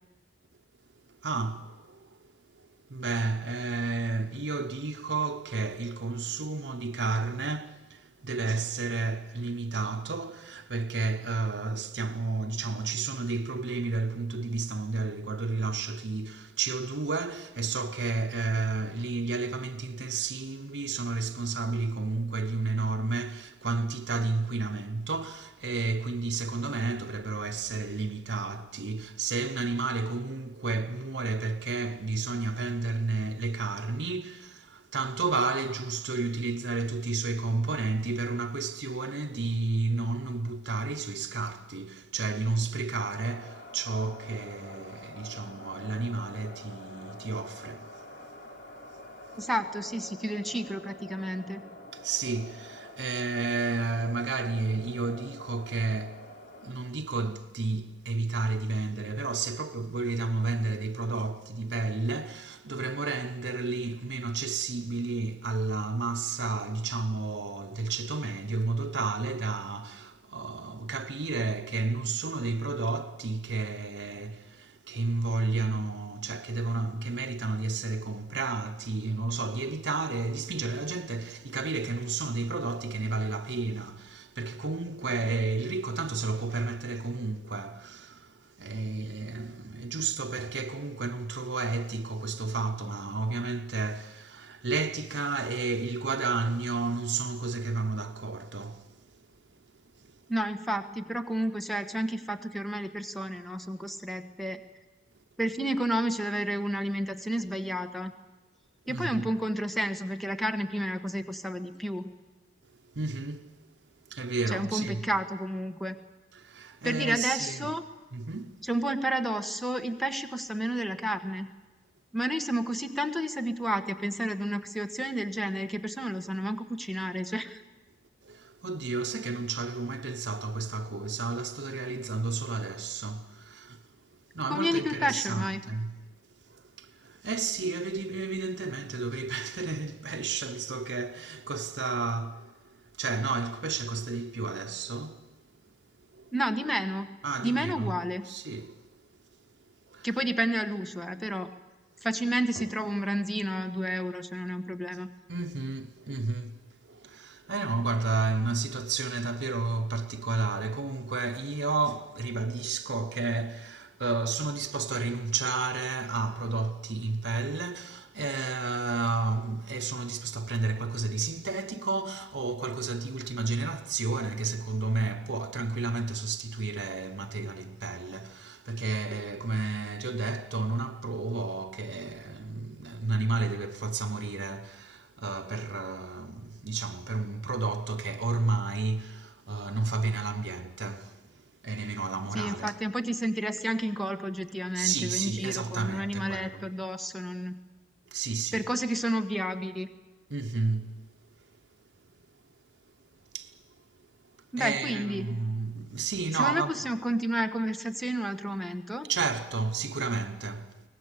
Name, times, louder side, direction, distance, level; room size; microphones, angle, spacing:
voice 1, 1.2-47.9 51.9-56.3 56.6-99.2 100.0-100.2 108.9-109.3 112.9-113.6 114.1-115.1 116.3-117.7 118.1-118.7 128.2-133.8 134.3-136.0 136.5-145.3 146.1-146.3 147.2-147.9 148.2-148.9 149.9-150.1 152.6-152.7 155.3-191.3 191.6-192.8 194.7-196.7 198.1-198.7 200.3-201.0 203.3-203.6 204.6-206.7 209.1-210.8, right 4 dB, 85° right, 0.9 m, -32 dB
sound 1, 43.0-56.7, left 1 dB, 55° left, 3.0 m, -46 dB
voice 2, 49.4-51.6 100.3-104.6 105.4-108.1 108.9-112.1 114.5-115.9 116.8-117.8 118.6-121.5 122.1-127.6 134.5-135.6 146.3-147.1 147.4-148.2 150.0-151.5 152.0-155.1 192.3-197.6 198.5-199.9 204.5-205.4 206.3-209.1, right 1 dB, ahead, 1.2 m, -31 dB
23.0 x 19.0 x 8.2 m
head